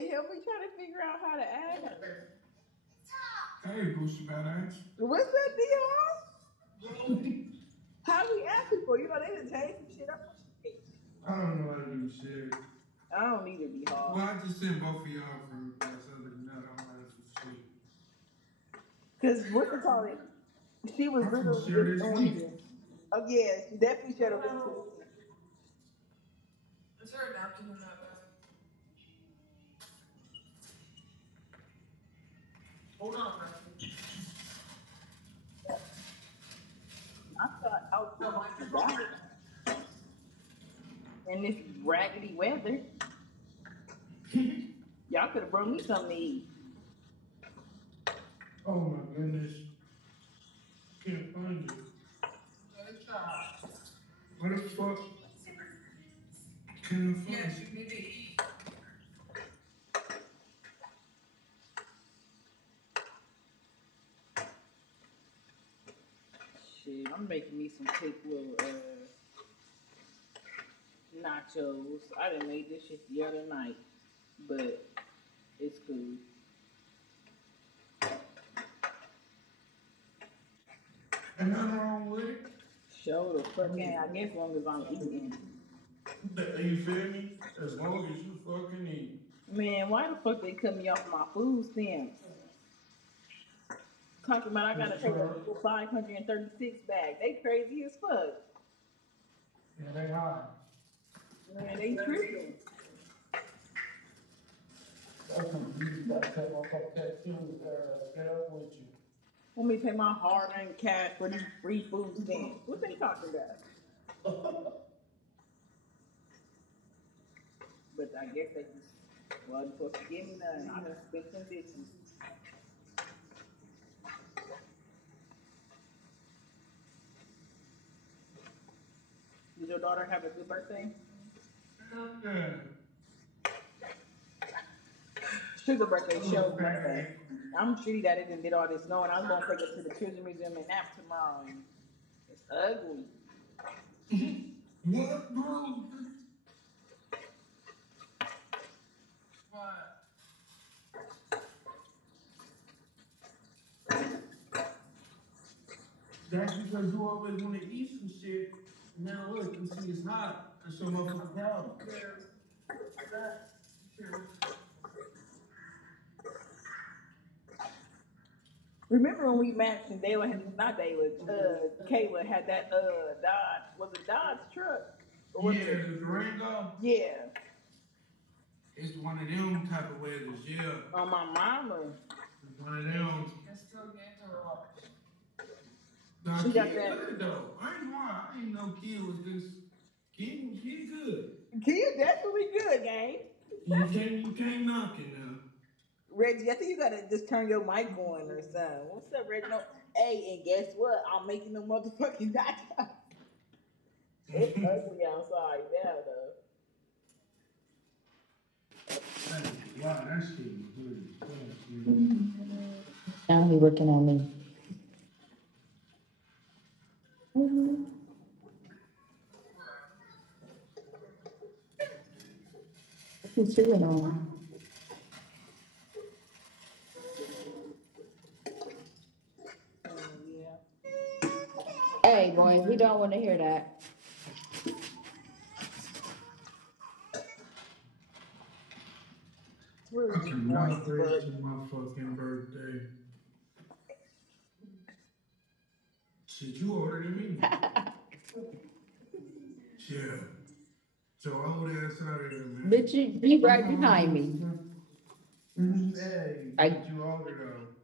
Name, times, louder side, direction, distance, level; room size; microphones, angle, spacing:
voice 1, 0.0-2.0 5.0-6.2 8.0-10.2 10.6-10.7 12.5-12.6 13.1-14.2 15.8-16.0 16.8-16.9 17.4-17.5 18.7-18.8 19.2-20.1 20.8-22.5 23.1-24.5 33.8-33.9 35.6-35.8 37.4-38.3 38.7-39.0 39.6-39.9 41.3-43.1 43.9-44.0 45.1-46.4 47.4-47.6 48.1-48.2 50.4-50.5 51.7-51.8 52.2-52.4 53.3-53.5 58.4-58.6 59.3-59.5 59.9-60.3 60.6-60.9 61.8-61.9 63.0-63.1 64.4-64.5 66.4-69.1 69.3-69.4 69.9-70.7 71.1-73.8 74.4-74.8 75.6-76.2 78.0-78.9 80.7-80.8 81.1-81.3 82.9-85.3 86.1-86.2 87.4-87.5 89.5-92.1 93.3-93.4 93.7-93.8 94.2-95.1 95.6-98.3 101.5-102.5 102.8-102.9 103.3-103.5 109.6-113.7 117.9-118.7 119.3-121.8 122.2-122.4 123.0-123.4 124.0-124.6 128.4-128.5 129.6-130.9 133.4-134.0 134.4-134.8 135.1-137.0 137.5-141.6 142.5-143.1 143.6-143.8 147.1-147.3 148.0-148.7 150.9-151.5 152.4-152.5 153.2-153.3 153.9-155.1 155.4-156.3 161.9-162.0 162.7-163.1 164.4-164.6 164.9-165.2 166.2-166.6 167.5-167.8 168.9-174.8 175.3-175.8 176.8-177.5 180.9-182.3 185.4-185.6 186.4-187.0 191.6-193.2 193.5-193.9 196.1-199.6 199.9-202.9 204.3-206.3 211.2-211.4 220.0-220.2 220.8-220.9 221.4-221.5 222.5-222.6 225.9-226.1 227.2-227.3 228.0-228.1 228.5-228.7 229.4-229.5 229.8-230.6 231.2-231.4 234.7-234.8 235.6-235.8 237.1-237.3 239.9-240.2 240.5-241.2 242.0-242.1, left 3 dB, 45° left, 0.7 m, -33 dB
voice 2, 1.7-2.2 3.1-4.8 6.7-7.7 9.4-10.0 10.8-12.5 13.7-17.6 19.4-20.1 21.2-22.3 22.8-23.0 24.2-25.2 27.0-28.3 28.9-31.2 31.5-31.6 32.2-37.4 38.2-39.1 39.4-41.3 41.6-42.2 43.0-43.1 43.5-44.7 45.0-45.1 46.5-48.1 48.6-49.6 51.0-51.8 52.0-52.1 52.7-58.4 59.0-59.4 81.4-82.4 83.3-84.2 84.8-85.8 86.2-87.3 87.5-89.2 92.2-92.4 94.7-95.3 99.7-100.5 101.1-102.4 102.8-103.2 103.7-108.9 111.3-111.5 112.1-112.9 113.2-113.3 113.6-114.7 118.4-122.3 123.6-124.3 126.7-126.8 127.3-127.5 128.3-128.7 130.1-130.2 130.7-130.8 131.1-131.3 131.8-132.7 135.8-137.8 138.8-139.7 143.3-144.4 144.6-146.1 149.5-149.9 150.2-150.8 155.5-155.6 156.2-158.4 158.9-160.3 160.6-162.3 163.0-163.4 163.7-164.4 165.3-167.3 170.3-170.4 171.2-171.5 171.8-171.9 175.3-176.7 178.7-180.8 182.4-185.0 185.6-185.7 186.2-189.5 190.2-191.3 193.6-195.4 197.9-198.0 198.2-198.5 199.7-199.8 204.3-204.7 208.8-212.0 212.5-213.4 214.2-214.5 215.1-215.2 216.2-216.6 217.7-218.0 219.3-220.6 220.9-221.3 221.8-221.9 222.4-223.4 224.1-227.6 228.0-228.9 230.1-230.4 232.3-232.8 234.1-234.4 234.9-235.0 235.4-236.0 236.4-236.5 237.4-237.8 238.1-239.7 240.1-242.8 243.6-243.7 244.6-244.8 246.3-247.4 248.3-248.7 249.8-250.3 251.2-252.7 253.4-254.6 254.9-255.0 255.6-257.7, right 1 dB, 85° right, 7.4 m, -39 dB
voice 3, 208.9-209.5 211.9-214.3 217.3-217.8 221.8-222.0 223.4-224.1 224.9-225.0 227.0-227.7 228.7-228.8 230.8-233.6 234.1-234.9 235.5-236.3 236.8-236.9 247.4-247.8 249.1-249.8 252.6-254.4 256.6-256.8, right 2 dB, 45° right, 0.8 m, -27 dB
17.5 x 10.0 x 4.9 m
head